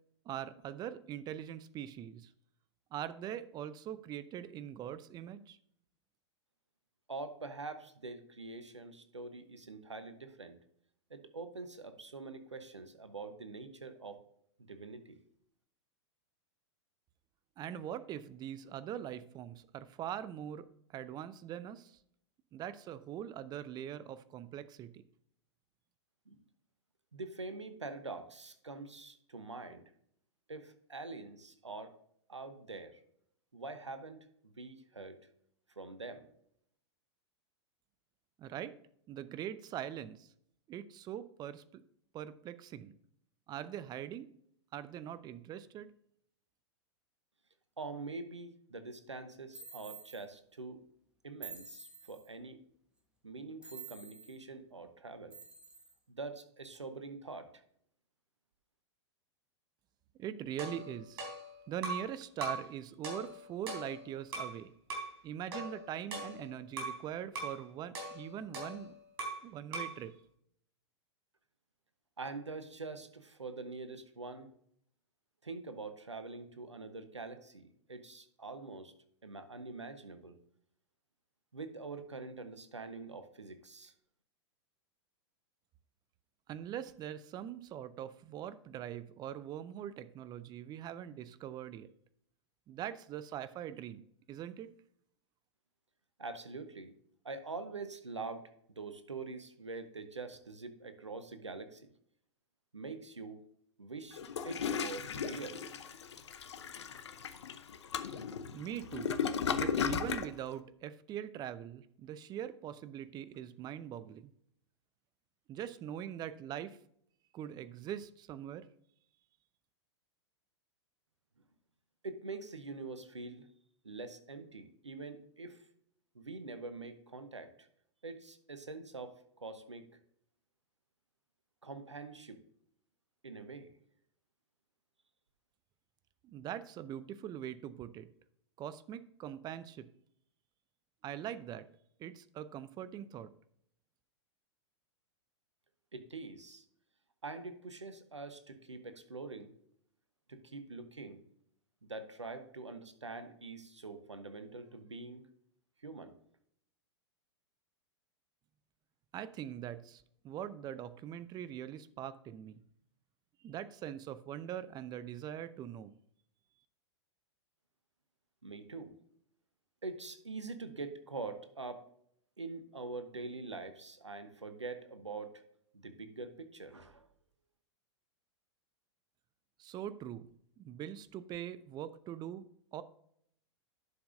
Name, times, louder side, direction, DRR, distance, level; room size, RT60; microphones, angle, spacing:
voice 1, 0.3-2.3 2.9-5.6 17.6-22.0 22.5-25.0 38.4-38.8 39.1-40.3 40.7-41.8 42.1-42.9 43.5-44.3 44.7-45.9 60.1-61.3 61.7-64.7 65.2-68.9 69.4-70.1 86.5-91.9 92.7-94.7 108.5-109.1 109.5-114.3 115.5-116.8 117.3-118.7 136.2-138.1 138.6-139.9 141.0-141.7 142.0-143.3 159.1-162.6 163.4-165.9 179.6-180.3 180.6-182.4 182.7-182.8, right 10 dB, 30° right, 14 dB, 0.6 m, -42 dB
voice 2, 7.1-10.6 11.1-14.2 14.6-15.2 26.3-26.4 27.1-29.8 30.5-31.9 32.3-33.0 33.5-35.2 35.8-36.3 47.8-50.8 51.2-52.6 53.2-55.4 56.1-57.6 72.2-74.5 75.4-78.9 79.2-80.4 81.5-83.9 96.2-96.9 97.2-101.9 102.7-103.4 103.8-105.6 122.0-123.5 123.8-125.6 126.1-127.7 128.0-129.9 131.6-132.4 133.2-133.7 145.9-146.6 147.2-149.5 150.3-151.2 151.8-155.2 155.8-156.1 168.4-168.9 169.8-171.8 172.4-175.4 175.7-177.1, right 3 dB, 90° right, 9 dB, 1.0 m, -45 dB
sound 1, 49.5-50.2 51.4-52.3 53.6-54.3 55.3-55.9, right 4 dB, 5° right, 1.3 m, -49 dB
sound 2, 60.6-62.1 62.4-62.7 63.0-64.6 64.9-65.1 65.5-67.0 67.4-67.6 67.9-69.5 69.7-70.0, right 2 dB, 60° right, 3.7 m, -41 dB
Toilet flush, 104.1-110.3, left 6 dB, 70° left, 0.8 m, -36 dB
10.5 x 7.0 x 2.6 m, 0.67 s
figure-of-eight pair, 100°, 15 cm